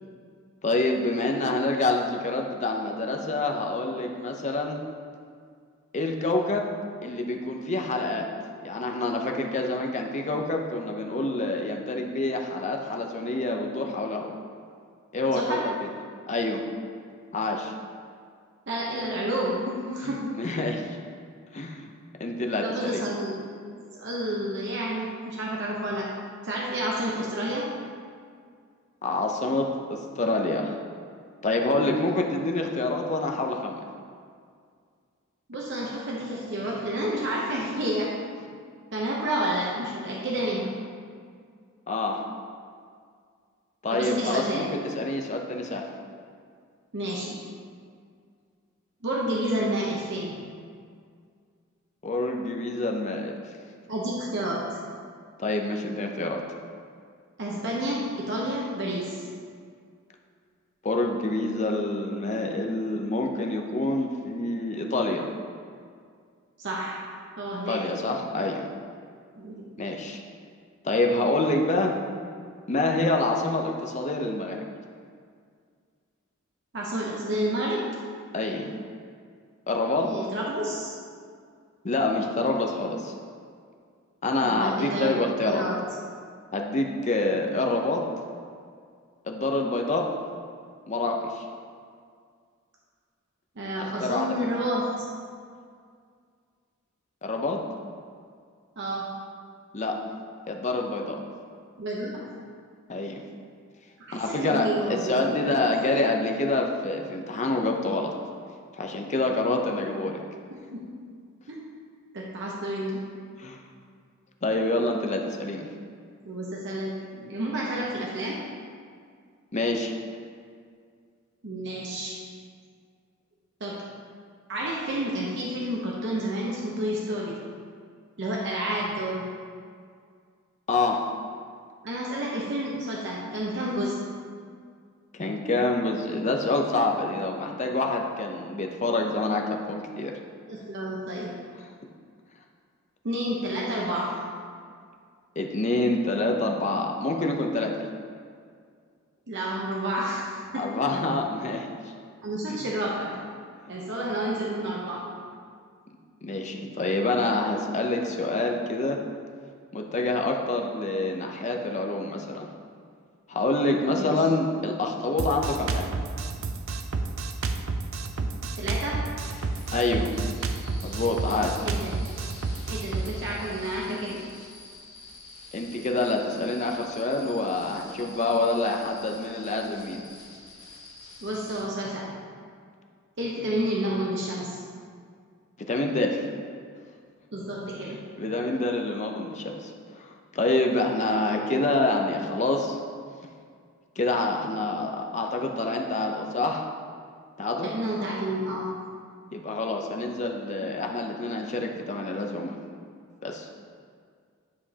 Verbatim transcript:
طيب بما إن هنرجع للذكريات بتاع المدرسة هقول لك مثلا ايه الكوكب اللي بيكون فيه حلقات. يعني احنا انا فاكر كده زمان كان في كوكب كنا بنقول يمتلك به حلقات حلزونية بتدور حوله. ايه هو الكوكب صح. ده؟ ايوه. عاش. لا كده العلوم. ماشي. انت اللي طب بص هتسألي. سؤال، سؤال يعني مش عارفة تعرفه ولا لأ. تعرف ايه عاصمة أستراليا؟ عاصمة استراليا. طيب هقول لك ممكن تديني اختيارات وانا هحاول اخمن. بص أنا مش عارفة أديك اختيارات لأن أنا مش عارفة هي كانبرا ولا لأ، مش متأكدة منها. اه. طب بص طيب أديك سؤال خلاص تاني. ممكن تسأليني سؤال تاني سهل. ماشي. برج بيزا المائل فين؟ برج بيزا المائل. أديك اختيارات. طيب ماشي اديني اختيارات. أسبانيا، إيطاليا، باريس. برج بيزا المائل ممكن يكون في ايطاليا. صح، هو ايطاليا هناك. صح ايوه. ماشي. طيب هقول لك بقى ما هي العاصمة الاقتصادية للمغرب. العاصمة الاقتصادية للمغرب. ايوه. الرباط. إيه، طرابلس. لا مش طرابلس خالص. انا أمال ايه هديك طيب؟ طيب اختيارات. اختيارات. هديك آه، الرباط، الدار البيضاء، مراكش. آه، اختار واحدة أظن فيهم. الرباط. الرباط. اه. لا هي الدار البيضاء. بيضاء. ايوه. انا على حسيت فكرة برج برضه. السؤال دي ده جاري قبل كده في, في امتحان وجبته غلط، فعشان كده قررت ان اجيبهولك. كانت حاسة مني. طيب يلا انت اللي هتسأليني. بص أسألك، ممكن أسألك في الأفلام؟ ماشي. ماشي. طب عارف فيلم، كان فيه فيلم كرتون زمان اسمه توي ستوري، اللي هو الألعاب دول. اه. أنا هسألك الفيلم سؤال سهل، كان كام جزء؟ كان كام جزء؟ ده سؤال صعب دي، ده محتاج واحد كان بيتفرج زمان على كرتون كتير. اختيارات طيب. اتنين، تلاتة، أربعة. اتنين تلاتة أربعة ممكن يكون تلاتة. لا هم أربعة. أربعة ماشي. أنا مشفتش الرابع، بس واضح إن هو نزل منه أربعة. ماشي طيب أنا هسألك سؤال كده متجه أكتر لناحية العلوم مثلا. هقولك ماشي. مثلا الأخطبوط عنده كام رقبة؟ تلاتة. أيوه. مظبوط عاش. ايه ده؟ ايه ده؟ ما كنتش عارفة إن أنا عارفة كده. انت كده اللي هتسأليني آخر سؤال وهنشوف بقى وده اللي هيحدد مين اللي هيعزم مين. بص هو سؤال سهل، ايه الفيتامين اللي بناخده من الشمس؟ فيتامين د. بالظبط كده. فيتامين د اللي بناخده من الشمس. طيب احنا كده يعني خلاص كده احنا اعتقد طالعين تعادل صح؟ تعادل. احنا متعادلين اه. يبقى خلاص هننزل اه، احنا الاتنين هنشارك في تمن العزومة بس.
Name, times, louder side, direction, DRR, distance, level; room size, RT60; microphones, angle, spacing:
voice 1, 0.6-4.8 5.9-6.6 7.0-8.2 8.6-14.3 15.1-15.7 16.3-16.6 17.3-17.7 20.4-20.9 21.5-21.9 22.2-23.0 29.0-30.8 31.4-33.8 41.9-42.2 43.8-45.9 52.0-53.3 55.4-56.4 60.8-65.3 67.7-68.6 69.8-70.2 70.8-71.9 72.7-74.6 78.3-78.7 79.7-80.1 81.8-83.1 84.2-85.6 86.5-88.0 89.3-90.1 90.9-91.4 93.8-94.5 97.2-97.6 99.7-100.0 100.5-101.2 102.9-103.2 104.1-108.1 108.8-110.2 113.4-113.6 114.4-115.7 119.5-120.0 130.7-131.1 135.1-140.1 145.4-147.9 150.6-151.7 152.5-152.7 156.2-159.0 159.7-162.5 163.3-165.9 169.7-170.1 170.8-171.7 175.5-180.0 185.7-186.3 188.2-189.7 190.0-192.8 194.0-196.6 197.4-197.7 199.3-202.5 203.2-203.5, left 2 dB, 35° left, 2 dB, 0.6 m, -27 dB
voice 2, 15.3-15.7 18.7-20.3 22.6-23.4 24.0-26.1 26.4-27.7 35.5-38.1 38.9-40.7 43.9-44.7 46.9-47.4 49.0-50.4 53.9-54.8 57.4-59.3 66.6-67.0 67.4-67.9 69.4-69.6 76.7-77.9 80.0-80.9 84.3-85.2 85.5-85.8 93.6-95.1 98.8-99.1 101.8-102.3 104.0-105.6 110.7-110.9 111.5-111.6 112.1-113.0 116.3-118.4 121.4-122.2 123.6-123.8 124.5-127.4 128.2-129.3 131.8-134.0 140.5-141.3 143.0-144.2 149.3-150.7 152.2-153.1 153.7-155.1 163.9-164.3 168.2-168.3 168.6-169.1 171.6-171.9 172.7-174.3 181.2-182.1 183.2-184.6 187.3-188.0 197.6-198.7, right 1 dB, 60° right, -4 dB, 0.9 m, -30 dB
Drum kit, 165.2-173.1, right 3 dB, 75° right, 0.5 m, -30 dB
sound 1, 169.2-181.6, left 3 dB, 80° left, 1.6 m, -47 dB
10.5 x 5.0 x 2.8 m, 2.1 s
head